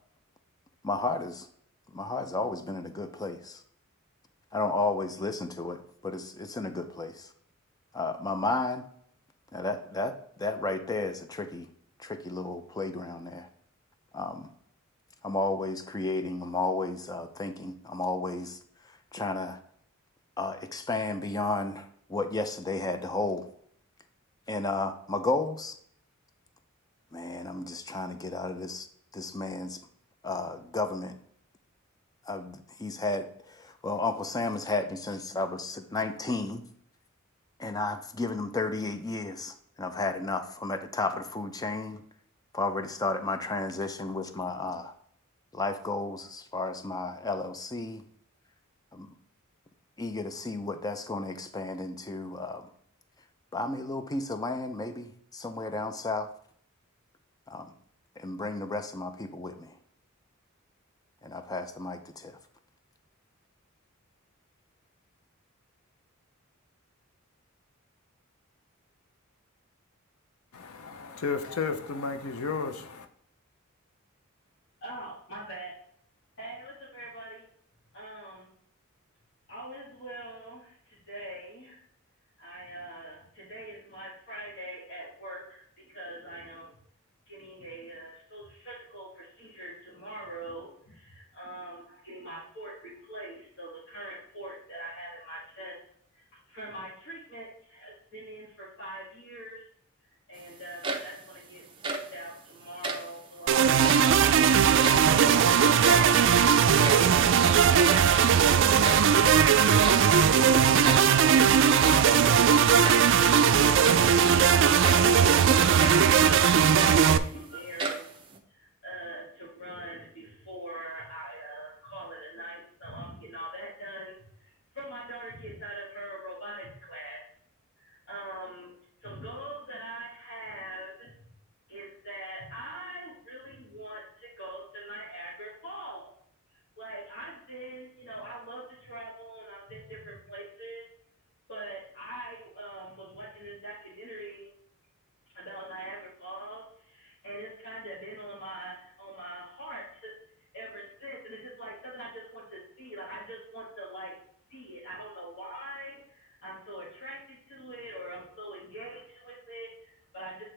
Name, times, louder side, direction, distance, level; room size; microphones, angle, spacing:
voice 1, 0.8-1.5 1.9-3.6 4.5-7.3 7.9-8.8 9.5-11.7 12.0-13.5 14.1-14.5 15.2-18.6 18.8-19.6 20.4-23.5 24.5-25.8 27.1-28.9 29.1-29.8 30.2-31.1 32.3-36.6 37.6-42.0 42.5-44.9 45.5-48.0 48.9-49.1 50.0-52.7 53.5-56.3 57.5-57.7 58.2-59.8 61.2-62.4, left 2 dB, 20° left, 0.5 m, -33 dB
voice 2, 70.5-73.1, left 4 dB, 85° left, 0.6 m, -33 dB
voice 3, 74.8-75.7 76.4-77.4 77.9-78.5 79.5-81.8 82.4-86.8 87.3-95.8 96.1-99.6 100.3-104.2 113.3-118.1 118.5-124.1 124.4-127.2 127.8-128.7 129.0-131.1 131.7-136.1 136.8-140.8 141.5-144.5 145.3-150.1 150.5-154.1 154.5-160.4, right 1 dB, 60° left, 1.6 m, -43 dB
sound 1, 100.6-101.3 101.7-102.2 102.7-103.2 103.7-104.2 104.6-105.4 105.7-106.3 106.6-106.7 106.8-107.2 107.6-109.2 109.8-110.2 110.8-111.2 111.8-112.2 112.8-113.1 113.7-114.2 114.8-115.2 115.8-116.1 116.5-117.4 117.8-118.4, right 3 dB, 25° right, 0.6 m, -34 dB
sound 2, 103.5-117.2, right 7 dB, 60° right, 0.4 m, -20 dB
7.8 x 3.7 x 3.3 m
head